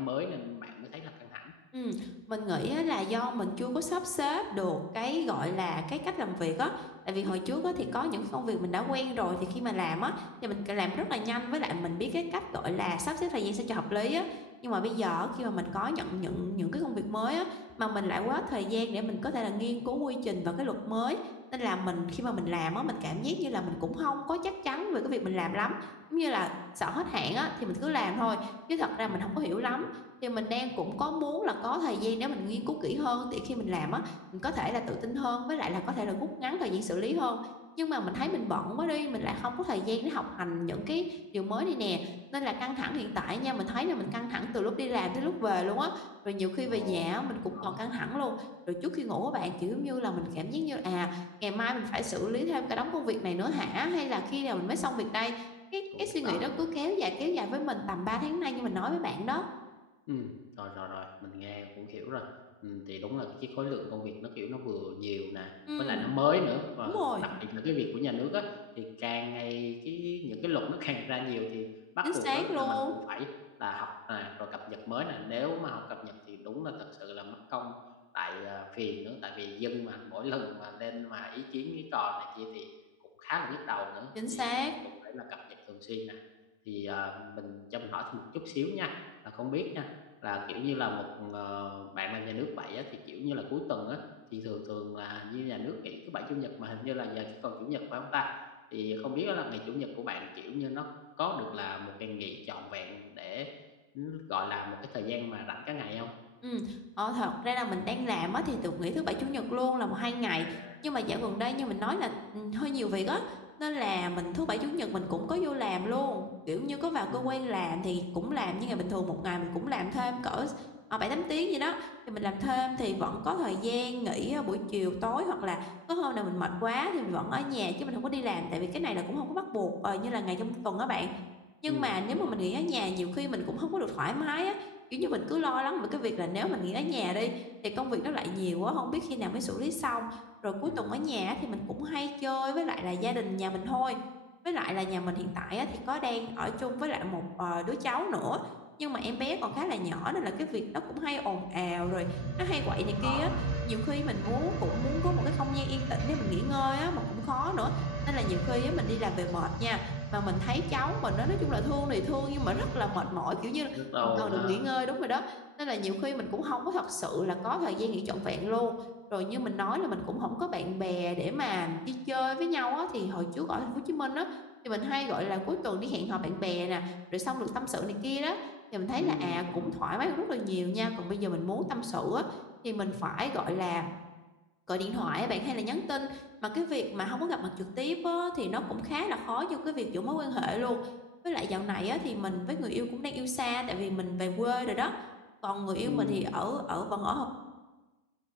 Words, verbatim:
mới nên bạn mới thấy là căng thẳng? Ừm, mình nghĩ á là do mình chưa có sắp xếp được cái, gọi là, cái cách làm việc á. Tại vì hồi trước á thì có những công việc mình đã quen rồi, thì khi mà làm á, thì mình c làm rất là nhanh, với lại mình biết cái cách, gọi là, sắp xếp thời gian sao cho hợp lý á. Nhưng mà bây giờ á, khi mà mình có nhận những những cái công việc mới á, mà mình lại quá ít thời gian để mình có thể là nghiên cứu quy trình và cái luật mới, nên là mình khi mà mình làm á, mình cảm giác như là mình cũng hông có chắc chắn về cái việc mình làm lắm. Giống như là sợ hết hạn á, thì mình cứ làm thôi, chứ thật ra mình hông có hiểu lắm. Thì mình đang cũng có muốn là có thời gian để mình nghiên cứu kỹ hơn, để khi mình làm á, mình có thể là tự tin hơn, với lại là có thể là rút ngắn thời gian xử lý hơn. Nhưng mà mình thấy mình bận quá đi, mình lại không có thời gian để học hành những cái điều mới này nè, nên là căng thẳng hiện tại nha, mình thấy là mình căng thẳng từ lúc đi làm tới lúc về luôn á. Rồi nhiều khi về nhà á, mình cũng còn căng thẳng luôn. Rồi trước khi ngủ á bạn, kiểu giống như là, mình cảm giác như, à, ngày mai mình phải xử lý thêm cả đống công việc này nữa hả? Hay là khi nào mình mới xong việc đây? Cái cái suy nghĩ đó cứ kéo dài, kéo dài với mình tầm ba tháng nay như mình nói với bạn đó. Ừm, rồi, rồi, rồi, mình nghe cũng hiểu rồi. Ừm, thì đúng là cái khối lượng công việc nó, kiểu, nó vừa nhiều nè, với lại nó Ừm, mới nữa, và đúng rồi, đặc biệt là cái việc của nhà nước á, thì càng ngày cái những cái luật nó càng ra nhiều thì bắt chính buộc á xác là mình cũng luôn. phải là học nè, rồi cập nhật mới nè. Nếu mà hông cập nhật thì đúng là thật sự là mất công, lại, à, phiền nữa, tại vì dân mà, mỗi lần mà lên mà ý kiến ý cò này kia thì cũng khá là nhức đầu nữa, Chính thì xác. cũng phải là cập nhật thường xuyên nè. Thì, à, mình cho mình hỏi thêm một chút xíu nha, là không biết nha, là, kiểu như là, một, ờ bạn làm nhà nước vậy á, thì, kiểu như là, cuối tuần á, thì thường thường là hình như nhà nước nghỉ thứ Bảy, Chủ nhật, mà hình như là giờ chỉ còn Chủ nhật, phải hông ta? Thì không biết á là ngày Chủ nhật của bạn, kiểu như, nó có được là một ngày nghỉ trọn vẹn để, ừm, gọi là, một cái thời gian mà rảnh cả ngày hông? Ừm, ờ, thật ra là mình đang làm á thì được nghỉ thứ Bảy, Chủ nhật luôn là một hai ngày. Nhưng mà dạo gần đây như mình nói là, ừm, hơi nhiều việc á, nên là mình thứ Bảy, Chủ nhật mình cũng có vô làm luôn. Kiểu như, có vào cơ Ừm, quan làm thì cũng làm như ngày bình thường, một ngày mình cũng làm thêm cỡ s ờ, bảy tám tiếng vậy đó. Thì mình làm thêm thì vẫn có thời gian nghỉ, a, buổi chiều tối, hoặc là có hôm nào mình mệt quá thì mình vẫn ở nhà chứ mình hông có đi làm, tại vì cái này là cũng hông có bắt buộc, ờ, như là ngày trong tuần á bạn. Nhưng ừm, mà nếu đúng mà rồi. mình nghỉ ở nhà nhiều khi mình cũng hông có được thoải mái á, kiểu như, mình cứ lo lắng về cái việc là nếu mình nghỉ ở nhà đi, thì công việc nó lại nhiều quá, hông biết khi nào mới xử lý xong. Rồi cuối tuần ở Ừm, nhà á thì mình cũng hay chơi với lại là gia đình nhà mình thôi. Với lại là nhà mình hiện tại á thì có đang ở chung với lại một, ờ, đứa cháu nữa, nhưng mà em bé còn khá là nhỏ nên là cái việc nó cũng hay ồn ào, rồi nó hay quậy này kia á. Nhiều khi mình muốn cũng muốn có một cái không gian yên tĩnh để mình nghỉ ngơi á, mà cũng khó nữa. Nên là nhiều khi á mình đi làm về mệt nha, mà mình thấy cháu mình á, nói chung là thương thì thương nhưng mà rất là mệt mỏi, kiểu như nhức mình đầu cần được nghỉ ha. ngơi đúng rồi đó. Nên là nhiều khi mình cũng hông có thật sự là có thời gian nghỉ trọn vẹn luôn. Rồi như mình nói là mình cũng hổng có bạn bè để mà đi chơi với nhau á, thì hồi trước ở Thành phố Hồ Chí Minh á, thì mình hay, gọi là, cuối tuần đi hẹn hò bạn bè nè, rồi xong được tâm sự này kia đó, thì mình thấy là, à, Ừm, cũng thoải mái hơn rất là nhiều nha. Còn bây giờ mình muốn tâm sự á, thì mình phải, gọi là, gọi điện thoại á bạn, hay là nhắn tin, mà cái việc mà hông có gặp mặt trực tiếp á, thì nó cũng khá là khó cho cái việc giữ mối quan hệ luôn. Với lại dạo này á, thì mình với người yêu cũng đang yêu xa, tại vì mình về quê rồi đó, còn người yêu mình thì ừm. ở ở vẫn ở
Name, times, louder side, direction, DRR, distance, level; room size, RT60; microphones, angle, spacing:
voice 1, 0.0-1.5 7.8-8.0 29.1-29.3 29.7-29.9 46.7-47.1 47.5-47.9 55.9-56.7 60.1-62.3 62.6-65.5 65.8-71.7 71.9-73.3 73.6-76.7 77.0-77.7 78.1-82.7 83.2-84.6 85.0-85.4 85.7-86.2 86.7-89.0 89.2-89.9 90.2-94.0 94.3-98.3 98.7-100.9 101.2-103.5 103.9-106.1 110.4-110.8 117.1-117.4 131.7-132.4 140.6-140.9 152.8-153.5 163.7-164.6 179.0-179.8 195.8-196.3, left 8 dB, 45° left, 4 dB, 0.6 m, -36 dB
voice 2, 1.7-21.2 21.5-26.5 26.8-29.9 30.2-37.4 37.8-59.4 65.7-66.1 66.9-67.2 72.0-72.9 84.2-84.7 106.4-110.6 110.8-120.7 120.9-131.1 131.6-144.0 144.4-148.4 148.8-153.3 153.7-163.7 164.0-168.7 169.1-174.3 174.6-178.4 178.7-182.3 182.6-183.9 184.7-190.9 191.2-194.9 195.4-197.2, left 3 dB, 15° left, 3 dB, 0.9 m, -33 dB
Heavy stone door opens, 151.7-163.0 163.6-163.7, right 3 dB, 45° right, 1.8 m, -34 dB
11.0 x 4.7 x 4.1 m, 1.1 s
figure-of-eight pair, 90°, 0 cm